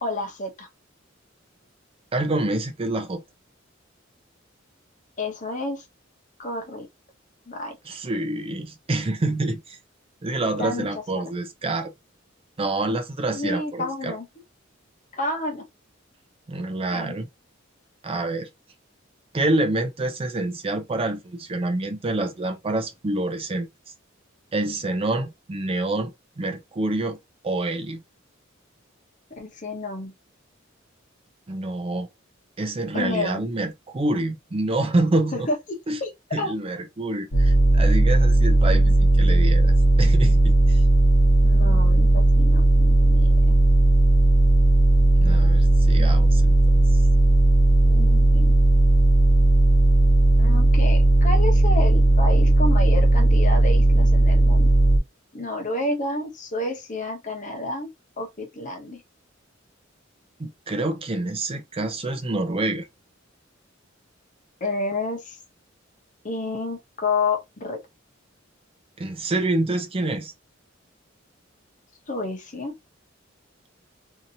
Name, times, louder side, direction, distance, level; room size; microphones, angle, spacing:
voice 1, 0.0-0.7 5.2-5.8 6.4-6.9 7.5-7.8 10.4-10.9 11.1-11.3 13.4-14.3 15.1-15.7 16.9-17.2 29.4-30.1 32.9-33.4 35.3-35.6 36.0-36.1 36.4-36.5 41.4-43.6 47.8-48.6 50.4-54.7 55.3-57.9 58.2-59.0 64.6-65.4 66.2-67.8 72.1-72.7, left 2 dB, 40° left, 0.8 m, -30 dB
voice 2, 2.1-3.2 7.9-9.8 10.2-11.9 12.6-14.2 16.5-17.3 18.0-18.5 19.3-23.7 24.5-26.1 26.4-27.2 27.4-28.0 31.5-32.1 32.6-35.5 35.9-36.0 36.3-40.8 45.2-46.9 60.4-62.9 69.0-70.3, right 2 dB, 30° right, 0.5 m, -27 dB
sound 1, 37.3-55.0, right 1 dB, 80° left, 0.8 m, -17 dB
2.8 x 2.7 x 2.7 m
head